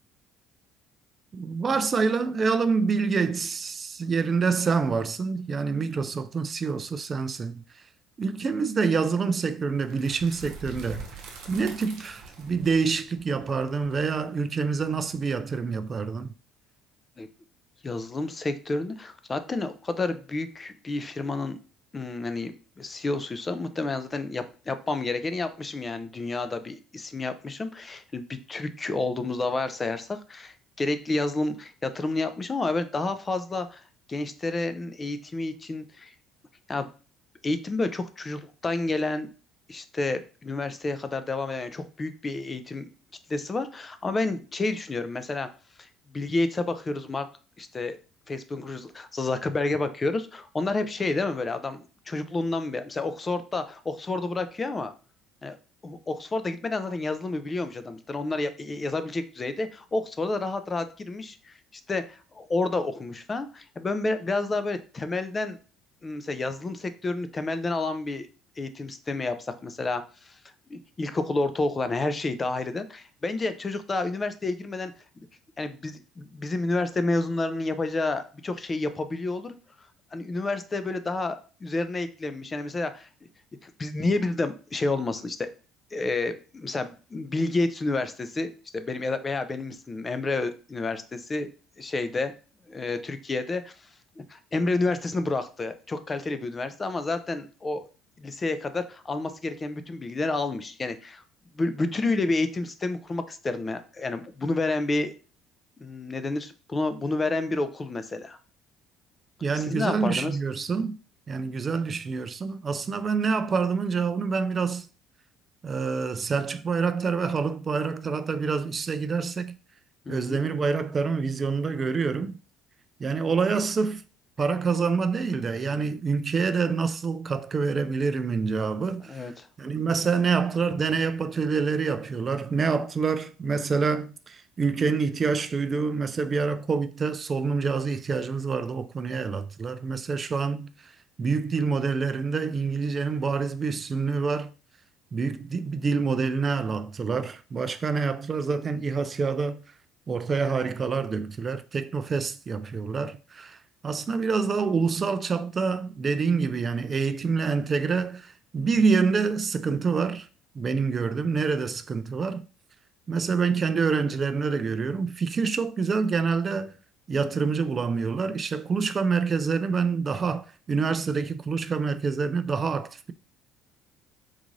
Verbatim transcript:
Varsayalım Bill Gates yerinde sen varsın. Yani Microsoft'un C E O'su sensin. Ülkemizde yazılım sektöründe, bilişim sektöründe ne tip bir değişiklik yapardın veya ülkemize nasıl bir yatırım yapardın? E, Yazılım sektöründe zaten o kadar büyük bir firmanın hmm, hani C E O'suysa muhtemelen zaten yap- yapmam gerekeni yapmışım, yani dünyada bir isim yapmışım. Yani bir Türk olduğumuzda varsayarsak gerekli yazılım yatırımını yapmışım, ama böyle daha fazla gençlerin eğitimi için, ya eğitim böyle çok çocukluktan gelen, işte üniversiteye kadar devam eden yani çok büyük bir eğitim kitlesi var. Ama ben şey düşünüyorum mesela, Bill Gates'e bakıyoruz, Mark işte Facebook'un kurucusu Zuckerberg'e bakıyoruz. Onlar hep şey değil mi, böyle adam çocukluğundan beri. Mesela Oxford'da Oxford'u bırakıyor ama yani Oxford'a gitmeden zaten yazılımı biliyormuş adam. Zaten onlar ya- yazabilecek düzeyde. Oxford'a rahat rahat girmiş. İşte orada okumuş falan. Ya ben be- biraz daha böyle temelden, mesela yazılım sektörünü temelden alan bir eğitim sistemi yapsak mesela, ilkokul, ortaokul, hani her şeyi dahil eden. Bence çocuk daha üniversiteye girmeden, yani biz, bizim üniversite mezunlarının yapacağı birçok şeyi yapabiliyor olur. Hani üniversite böyle daha üzerine eklenmiş. Yani mesela biz niye bizde şey olmasın, işte e, mesela Bill Gates Üniversitesi, işte benim ya da veya benim ismim Emre Üniversitesi şeyde, e, Türkiye'de Emre Üniversitesi'ni bıraktı. Çok kaliteli bir üniversite ama zaten o liseye kadar alması gereken bütün bilgileri almış. Yani bü- bütünüyle bir eğitim sistemi kurmak isterim ya. Yani bunu veren bir, hmm, ne denir? Bunu bunu veren bir okul mesela. Yani Siz ne güzel yapardınız? düşünüyorsun. Yani güzel düşünüyorsun. Aslında ben ne yapardımın cevabını ben biraz e, Selçuk Bayraktar ve Halit Bayraktar hatta biraz üste gidersek Hı hı. Özdemir Bayraktar'ın vizyonunda görüyorum. Yani olaya sırf para kazanma değil de yani ülkeye de nasıl katkı verebilirimin cevabı. Evet. Yani mesela ne yaptılar? Deney yap atölyeleri yapıyorlar. Ne yaptılar? Mesela ülkenin ihtiyaç duyduğu, mesela bir ara Covid'de solunum cihazı ihtiyacımız vardı. O konuya el attılar. Mesela şu an büyük dil modellerinde İngilizcenin bariz bir üstünlüğü var. Büyük di- bir dil modeline el attılar. Başka ne yaptılar? Zaten İHA SİHA'da ortaya harikalar döktüler. Teknofest yapıyorlar. Aslında biraz daha ulusal çapta dediğin gibi yani eğitimle entegre bir yerinde sıkıntı var. Benim gördüğüm nerede sıkıntı var? Mesela ben kendi öğrencilerimde de görüyorum. Fikir çok güzel, genelde yatırımcı bulamıyorlar. İşte kuluçka merkezlerini ben daha üniversitedeki kuluçka merkezlerini daha aktif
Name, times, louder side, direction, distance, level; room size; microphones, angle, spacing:
voice 1, 1.3-7.6 8.2-11.1 11.5-16.3 109.4-111.0 111.3-114.9 115.6-119.6 120.1-122.4 123.0-124.0 124.4-129.3 129.6-140.9 141.2-144.5 145.1-149.6 150.1-153.6 153.8-160.3 160.5-162.4 163.1-166.7 167.1-173.1, right 5 dB, 35° right, 0.4 m, -26 dB
sound 1, 9.8-15.6, right 3 dB, 75° right, 0.9 m, -44 dB
voice 2, 17.8-21.6 21.9-22.5 22.8-33.8 34.1-36.1 36.7-36.9 37.4-39.3 39.7-42.9 43.3-45.5 45.8-47.3 47.6-48.0 48.3-54.9 55.4-55.6 55.8-65.6 66.0-68.3 68.6-70.4 70.7-74.9 75.6-79.5 80.1-83.1 83.6-85.5 85.9-88.5 88.7-91.5 91.8-92.3 92.7-93.7 94.2-97.8 98.2-101.2 101.5-105.1 105.8-108.4 109.5-110.4 120.1-120.4 129.1-129.5, left 2 dB, 25° left, 0.4 m, -30 dB
3.8 x 2.5 x 3.1 m
cardioid pair, 105°, 0 cm